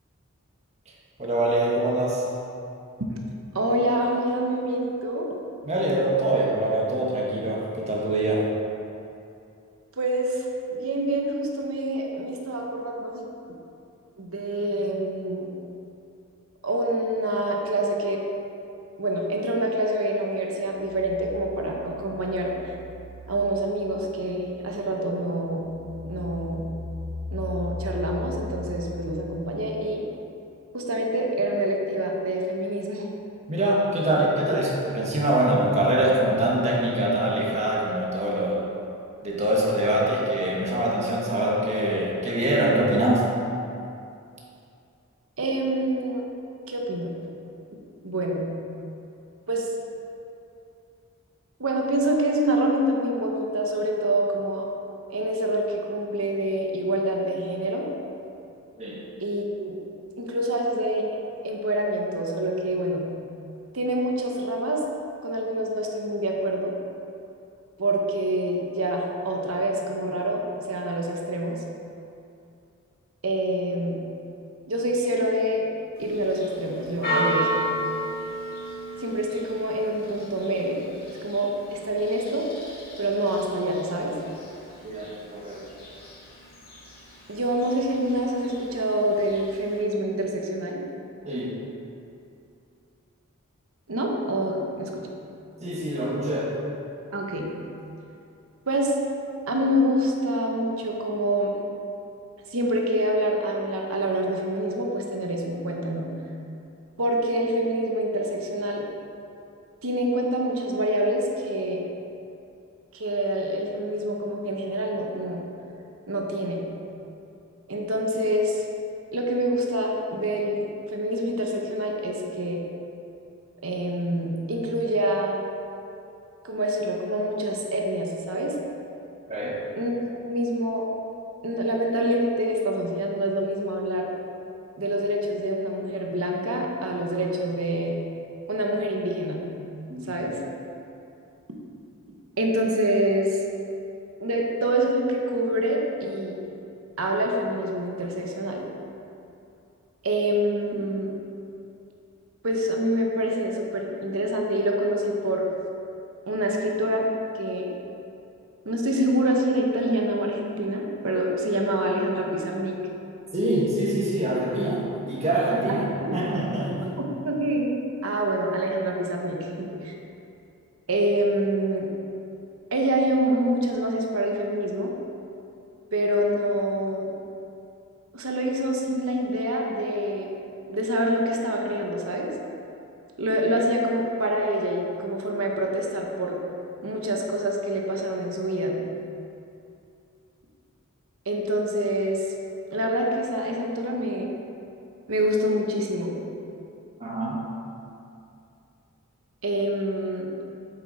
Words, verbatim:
Hola, Vale, ¿cómo andás? Hola Julián, bien, bien, ¿y tú? Me alegro, todo bien por acá, todo tranquilo. ¿Qué tal tu día? Pues bien, bien, justo me, me estaba acordando de mm, una clase que, bueno, entré a una clase hoy en la universidad diferente como para acompañar a unos amigos que hace rato no, no, no charlamos, entonces pues los acompañé y justamente era una electiva de feminismo. Mira, ¿qué tal, qué tal eso? Porque encima, bueno, tu carrera es como tan técnica, tan alejada como de todo lo, de todos esos debates que me llama la atención saber qué, qué vieron, qué opinás. Em, ¿Qué opino? Bueno, pues Bueno, pienso que es una herramienta muy bonita, sobre todo como en ese rol que cumple de igualdad de género Sí. y incluso a veces de empoderamiento, solo que, bueno, tiene muchas ramas, con algunos no estoy muy de acuerdo, porque ya otra vez, como raro, se van a los extremos. Em, yo soy cero de irme a los extremos, yo odio eso. Siempre estoy como en un punto medio. Es como, está bien esto, pero no hasta allá, ¿sabes? Yo no sé si alguna vez has escuchado del feminismo interseccional, Sí, ¿no? ¿O me escuchas? sí, sí, lo escuché. Ah, ok. Pues a mí me gusta mucho como siempre que hablar, hablar, al hablar de feminismo, pues tener eso en cuenta, ¿no? Porque el feminismo interseccional tiene en cuenta muchas variables que, que el, el feminismo como que en general no, no, no tiene. Entonces, lo que me gusta del feminismo interseccional es que em, incluya, ¿cómo decirlo?, como muchas etnias, ¿sabes? Ok. No es lo mismo, no, lamentablemente en esta sociedad no es lo mismo hablar de los derechos de una mujer blanca a los derechos de una mujer indígena, ¿sabes? Entonces, de todo eso es lo que cubre y habla el feminismo interseccional. Em, pues a mí me parece súper interesante y lo conocí por una escritora que no estoy segura si era italiana o argentina, pero se llamaba Alejandra Pizarnik. Sí, sí, sí, sí, Argentina. ¿Y qué Argentina? Ah, bueno, Alejandra Pizarnik. Em, Ella dio muchas bases para el feminismo, pero no, o sea, lo hizo sin la idea de, de saber lo que estaba creando, ¿sabes? Lo, lo hacía como para ella y como forma de protestar por muchas cosas que le pasaron en su vida. Entonces, la verdad que esa, esa autora me, me gustó muchísimo. Ajá. Em,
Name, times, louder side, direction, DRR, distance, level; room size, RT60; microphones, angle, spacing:
voice 1, 1.2-2.2 5.6-8.4 33.5-38.6 39.2-43.2 58.8-59.0 84.8-85.6 91.2-91.6 95.6-96.6 129.3-129.6 139.9-140.2 163.3-166.8 197.0-197.4, right 1 dB, 30° right, -4 dB, 1.6 m, -24 dB
voice 2, 3.5-5.3 10.0-10.4 10.7-13.2 14.2-15.5 16.6-18.2 19.0-22.5 23.3-25.6 26.0-26.7 27.3-30.0 30.7-33.1 34.5-34.6 45.4-46.2 46.7-47.1 48.0-48.5 49.5-49.7 51.6-54.7 55.1-57.9 59.2-59.8 60.2-61.1 61.4-63.1 63.7-64.8 65.2-66.7 67.8-70.4 70.7-71.6 73.2-74.0 74.7-75.7 76.0-77.5 79.0-80.8 81.2-82.5 83.0-84.1 87.3-90.8 93.9-95.0 97.1-97.5 98.7-98.9 99.5-101.6 102.5-106.1 107.0-108.8 109.8-111.8 112.9-115.4 116.1-116.6 117.7-118.6 119.1-120.6 120.9-122.6 123.6-125.4 126.4-128.5 129.7-130.9 131.4-134.1 134.8-138.0 138.5-139.4 140.1-140.4 142.4-143.4 144.2-146.4 147.0-148.6 150.0-151.2 152.4-155.4 156.3-157.0 157.4-157.7 158.6-162.8 166.0-166.2 166.8-167.7 168.0-170.0 170.9-171.9 172.7-174.9 175.9-177.1 178.1-180.3 180.7-182.3 183.2-186.4 186.8-188.7 191.3-192.2 192.7-194.3 195.1-196.1 199.4-200.3, right 1 dB, 70° right, 0 dB, 1.1 m, -26 dB
sound 1, 20.8-24.7 25.1-29.6, left 2 dB, 15° right, 1.8 m, -38 dB
Church bell, 76.0-89.8, right 1 dB, 45° left, 2.0 m, -34 dB
8.1 x 7.2 x 4.2 m, 2.6 s
head